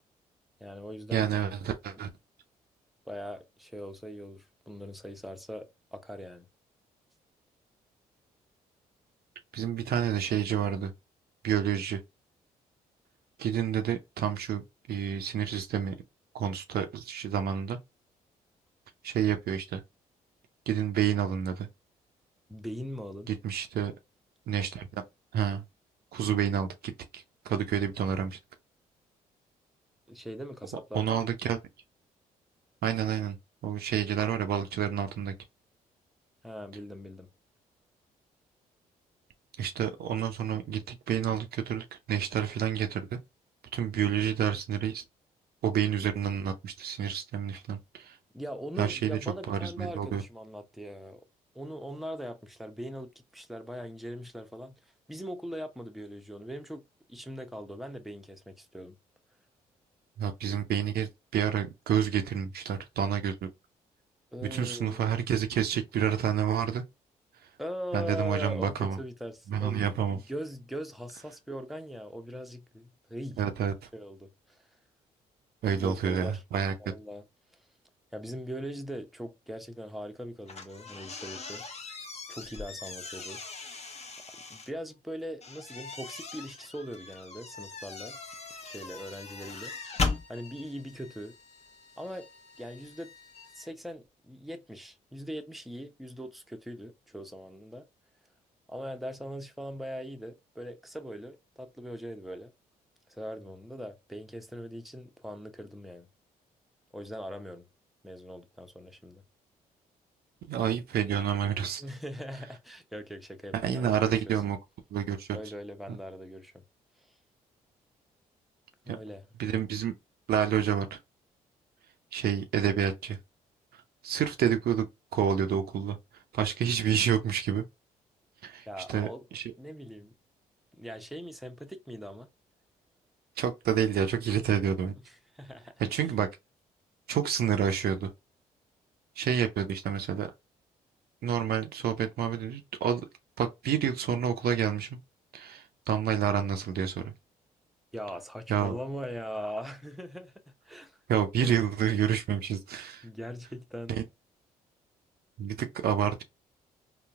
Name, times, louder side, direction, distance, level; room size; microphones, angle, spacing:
voice 1, 0.6-1.3 3.1-6.5 22.5-23.3 30.1-31.3 36.4-37.3 48.3-51.2 51.5-54.8 55.1-56.8 57.1-59.0 64.3-65.2 67.6-69.9 70.1-73.4 73.9-74.6 75.8-76.4 76.8-77.2 78.1-81.6 82.3-83.4 84.5-88.2 88.6-90.0 90.3-91.3 92.0-92.3 92.6-93.1 93.5-97.9 98.7-102.5 103.1-106.1 106.9-107.7 108.0-109.2 111.8-114.3 115.3-116.5 118.8-119.3 128.7-129.2 129.6-130.1 130.8-132.3 135.4-135.7 147.9-150.9 151.4-151.6 153.0-154.0, equal, ahead, 0.7 m, -41 dB
voice 2, 1.1-2.1 9.5-10.9 11.4-12.0 13.4-16.0 16.3-17.8 19.0-19.8 20.7-21.7 23.3-23.9 24.5-25.0 25.3-25.6 26.1-28.4 30.9-31.6 32.8-33.4 33.6-35.3 39.6-43.2 43.7-45.0 45.6-48.2 48.8-49.2 49.5-50.2 60.2-63.5 64.5-66.8 67.9-69.0 69.5-70.2 73.4-73.7 75.6-76.7 110.5-111.8 113.5-114.6 114.9-115.3 115.9-116.0 118.9-119.0 119.4-119.9 120.3-121.0 122.1-123.2 123.7-124.9 125.1-126.0 126.3-127.6 128.4-129.4 133.4-134.9 135.8-136.3 137.1-138.1 139.2-140.3 141.2-143.0 143.4-145.0 145.3-147.1 148.5-148.8 151.1-153.1 153.9-154.0 155.4-156.2, right 8 dB, 55° right, 0.5 m, -29 dB
sound 1, 80.5-84.7 85.4-90.2, left 4 dB, 35° left, 0.9 m, -38 dB
Bowed string instrument, 88.4-93.7, left 6 dB, 65° left, 1.0 m, -53 dB
3.9 x 2.2 x 2.3 m
hypercardioid pair, 40°, 19 cm